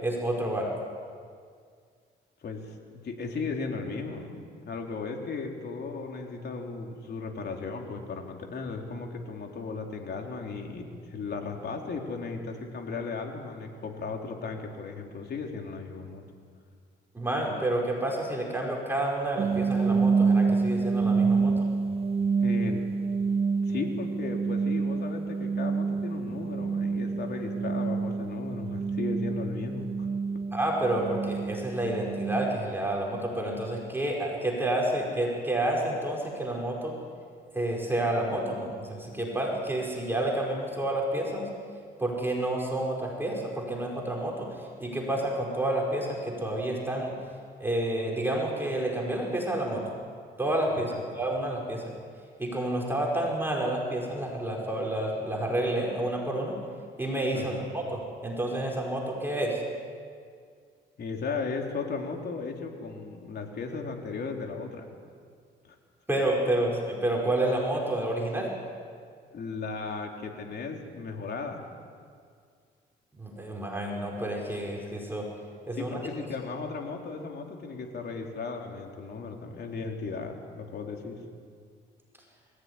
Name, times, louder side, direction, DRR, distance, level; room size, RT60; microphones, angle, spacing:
voice 1, 0.0-0.7 17.1-21.7 30.5-36.9 37.5-41.5 42.0-47.1 47.6-49.8 50.4-51.8 52.4-56.6 57.0-59.6 66.1-68.5 73.2-75.3 75.7-76.0, right 1 dB, 10° right, -1 dB, 5.3 m, -29 dB
voice 2, 2.4-16.2 22.4-23.0 23.4-29.9 50.9-51.0 57.3-57.7 61.0-64.9 65.7-65.8 69.3-71.6 75.7-81.2, left 4 dB, 55° left, 2 dB, 3.6 m, -36 dB
sound 1, 19.4-32.6, right 4 dB, 30° right, 0.7 m, -27 dB
22.0 x 16.0 x 9.9 m, 2.1 s
cardioid pair, 90°, 20 cm